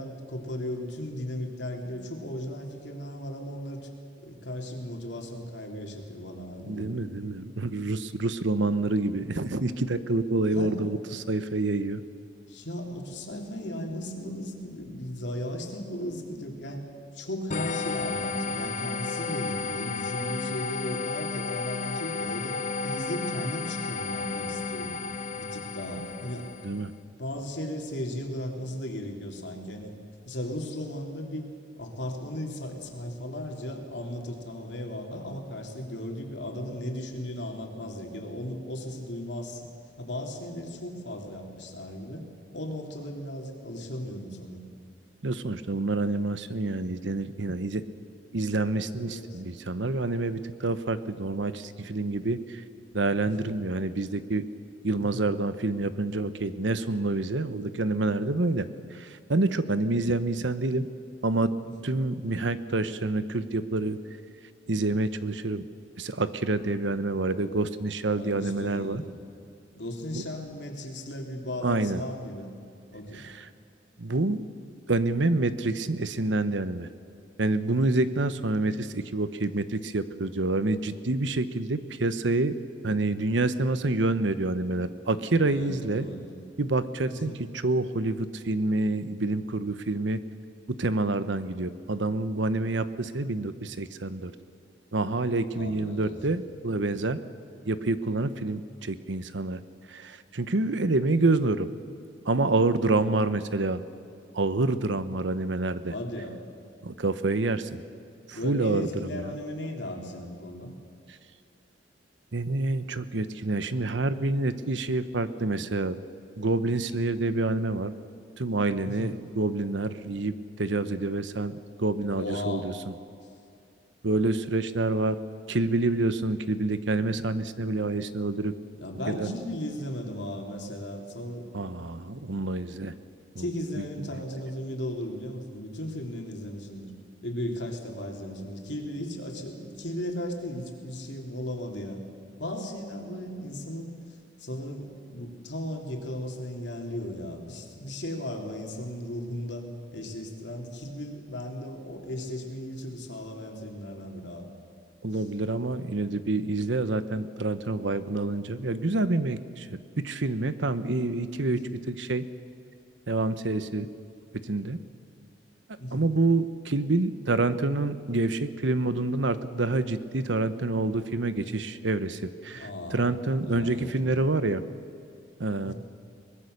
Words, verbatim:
koparıyor. Tüm dinamikler gidiyor. Çok orijinal fikirler var ama onlar karşı bir motivasyon kaybı yaşatıyor bana. Değil mi? Değil mi? Rus Rus romanları gibi. İki dakikalık olayı yani, orada otuz sayfaya yayıyor. Ya otuz sayfaya yani nasıl da hızlı gidiyor? Yavaş tempolu hızlı gidiyor. Yani çok her şey anlatıyor. Yani kendisi de gidiyor. Düşündüğü şeyleri o kadar detaylı anlatıyor ki orada izleyip kendim çıkarım yapmak istiyorum. Bir tık daha. Hani değil mi? Bazı şeyleri seyirciye bırakması da gerekiyor sanki. Yani mesela Rus romanında bir apartmanı sayfalarca anlatır, tamam eyvallah, ama karşısında gördüğü bir adamın ne düşündüğünü anlatmaz direkt ya da onu, o sesi duymazsın. Ya bazı şeyleri çok fazla yapmışlar gibi. O noktada birazcık alışamıyorum sanırım. Ya sonuçta bunlar animasyon, yani izlenir, yani izle, izlenmesini istiyor insanlar ve anime bir tık daha farklı, normal çizgi film gibi değerlendirilmiyor. Hani bizdeki Yılmaz Erdoğan film yapınca okey ne sundu bize, oradaki animelerde böyle. Ben de çok anime izleyen bir insan değilim ama tüm mihenk taşlarını, kült yapıları izlemeye çalışırım. Mesela Akira diye bir anime var ya da Ghost in the Shell diye animeler var. Ghost in the Shell Matrix'le bir bağlantısı var gibi. Okay. Bu anime Matrix'in esinlendiği anime. Yani bunu izledikten sonra Matrix ekibi okey Matrix yapıyoruz diyorlar ve ciddi bir şekilde piyasayı, hani dünya sinemasına yön veriyor animeler. Akira'yı izle, bir bakacaksın ki çoğu Hollywood filmi, bilim kurgu filmi bu temalardan gidiyor. Adamın bu anime yaptığı sene bin dokuz yüz seksen dört. Ve hala iki bin yirmi dörtte buna benzer yapıyı kullanıp film çekmiyor insanlar. Çünkü el emeği göz nuru. Ama ağır dram var mesela. Ağır dram var animelerde. Hadi. Kafayı yersin. Full ağır dram. Anime neydi abi sen bu konuda? Beni çok etkileyen. Şimdi her birinin etki şeyi farklı. Mesela Goblin Slayer diye bir anime var. Tüm aileni goblinler yiyip tecavüz ediyor ve sen goblin avcısı oluyorsun. Böyle süreçler var. Kill Bill'i biliyorsun. Kill Bill'deki anime sahnesinde bile ailesini öldürüp... Ya ben Kill Bill'i izlemedim abi mesela. Sanırım... Aa, onu da izle. Tek izlemediğim tane filmi de olur biliyor musun? Bütün filmlerini izlemişimdir. Ve birkaç defa izlemişimdir. Kill Bill'i hiç açıp... Kill Bill'e karşı değil, hiçbir şey olamadı yani. Bazı şeyler böyle insanın sanırım tam olarak yakalamasını engelliyor ya. Bir şey var bu insanın ruhunda eşleştiren. Kill Bill bende o eşleşmeyi bir türlü sağlamayan filmlerden biri abi. Olabilir ama yine de bir izle, zaten Tarantino vibe'ını alınca. Ya güzel bir mekişi. Üç filmi tam iki ve üç bir tık şey devam serisi bütünde. Ama bu Kill Bill Tarantino'nun gevşek film modundan artık daha ciddi Tarantino olduğu filme geçiş evresi. Tarantino'nun önceki filmleri var ya,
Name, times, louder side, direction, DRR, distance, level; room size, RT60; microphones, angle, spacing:
voice 1, 0.0-3.9 4.2-6.9 10.5-10.8 12.5-16.8 17.1-22.6 22.8-25.0 25.4-26.5 27.2-29.9 30.3-31.5 31.8-39.7 40.0-42.2 42.5-44.7 49.0-49.4 53.2-53.3 55.0-55.3 61.8-61.9 68.1-69.1 69.7-72.5 72.9-73.2 77.8-78.2 85.5-86.4 87.1-87.4 95.5-96.2 105.9-106.4 108.3-110.7 118.8-119.2 122.1-122.7 128.8-131.4 131.8-131.9 133.4-136.9 137.2-142.0 142.4-149.6 149.9-154.5 155.1-155.2 161.5-161.8 165.8-166.1 172.5-173.0 173.4-174.1 175.6-175.7, left 1 dB, 70° left, 2 dB, 3.1 m, -36 dB
voice 2, 6.7-12.0 26.6-26.9 45.2-47.8 48.3-52.6 52.9-54.4 54.8-60.9 61.2-61.5 61.8-64.0 64.7-65.7 66.0-69.0 70.1-70.2 71.6-72.0 73.1-73.5 74.0-74.4 74.9-76.9 77.4-82.5 82.8-86.0 86.6-90.2 90.8-94.3 94.9-97.2 97.6-99.6 99.9-101.7 102.3-103.8 104.3-105.9 106.8-107.8 108.3-109.3 112.3-116.0 116.4-117.9 118.4-122.9 124.0-125.2 125.5-128.5 129.1-129.3 131.5-132.9 133.3-133.4 133.8-134.1 155.0-159.7 160.0-161.6 161.9-162.2 163.1-163.9 164.4-164.8 165.9-174.6 175.4-175.7, right 2 dB, 80° right, 13 dB, 1.0 m, -27 dB
sound 1, 17.5-26.9, left 4 dB, 40° left, 0.7 m, -33 dB
23.5 x 20.0 x 6.7 m, 2.6 s
head